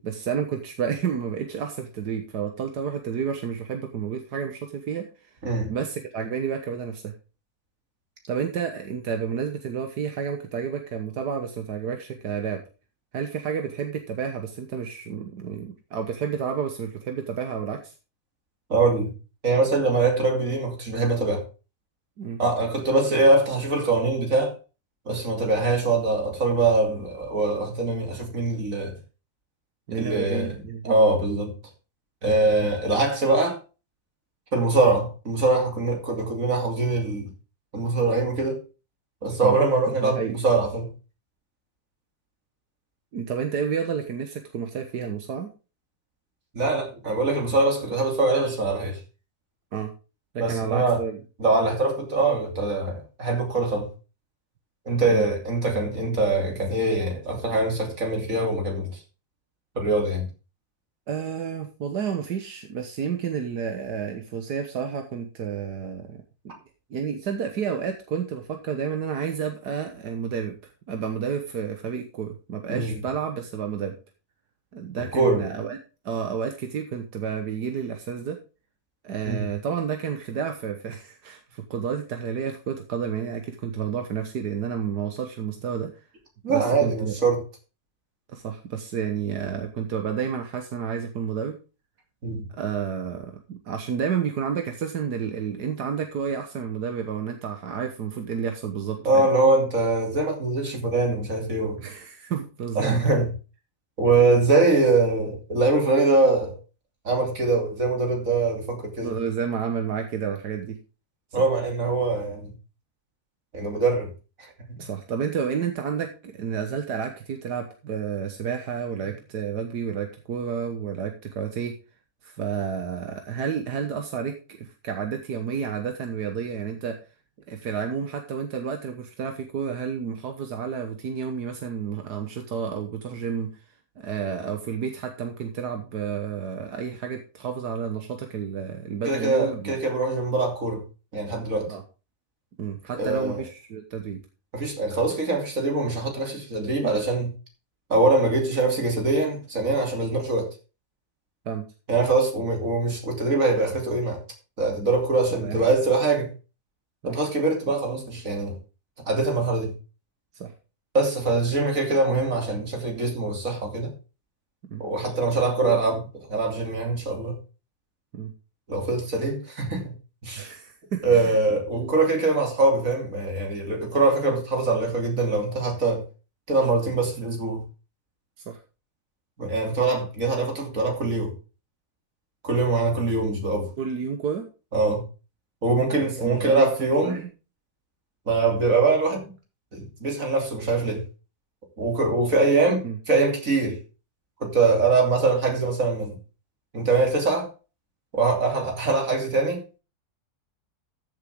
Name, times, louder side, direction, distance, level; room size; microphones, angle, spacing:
voice 1, 0.0-5.4 5.7-7.1 8.3-12.6 13.1-17.9 22.2-22.4 29.9-31.0 32.6-32.7 39.4-39.6 39.9-40.4 43.1-45.5 49.7-49.9 50.3-51.2 55.1-55.3 61.1-66.2 66.9-70.6 70.9-74.0 74.7-75.8 76.1-78.4 79.0-85.9 86.5-87.1 88.3-91.6 92.6-99.3 101.8-102.9 109.0-110.8 111.3-111.4 114.8-121.8 122.2-127.0 127.5-133.5 134.0-139.8 141.7-141.8 142.6-144.2 151.5-151.6 155.3-155.7 157.0-157.2 160.3-160.5 164.7-164.8 168.1-168.3 170.4-171.4 171.7-172.0 178.5-178.6 183.8-184.5 186.0-187.3 192.8-193.0, right 7 dB, 85° right, 1.7 m, -30 dB
voice 2, 18.7-19.1 19.4-21.4 22.4-24.6 25.1-28.9 30.0-30.5 30.9-31.5 32.2-33.6 34.5-37.3 37.7-38.6 39.2-40.9 46.6-49.0 50.4-51.0 51.4-53.9 54.9-58.9 59.8-60.2 72.7-72.9 75.0-75.4 79.3-79.5 86.4-87.4 92.2-92.4 99.1-101.8 102.8-103.3 104.0-106.6 107.1-109.1 111.3-112.5 113.5-114.1 139.1-140.8 141.1-141.8 142.9-143.4 144.5-147.3 147.9-150.5 151.9-154.2 154.6-156.3 157.1-158.5 159.1-159.7 160.9-163.9 164.8-167.4 168.7-169.9 170.2-170.5 171.0-176.0 176.5-177.6 179.4-181.3 182.4-183.7 184.7-185.0 185.6-187.2 188.3-189.2 189.7-191.0 191.8-193.8 194.4-196.2 196.7-197.5 198.1-199.6, right 3 dB, 55° right, 3.4 m, -23 dB
13.5 x 7.4 x 3.7 m
omnidirectional pair, 1.7 m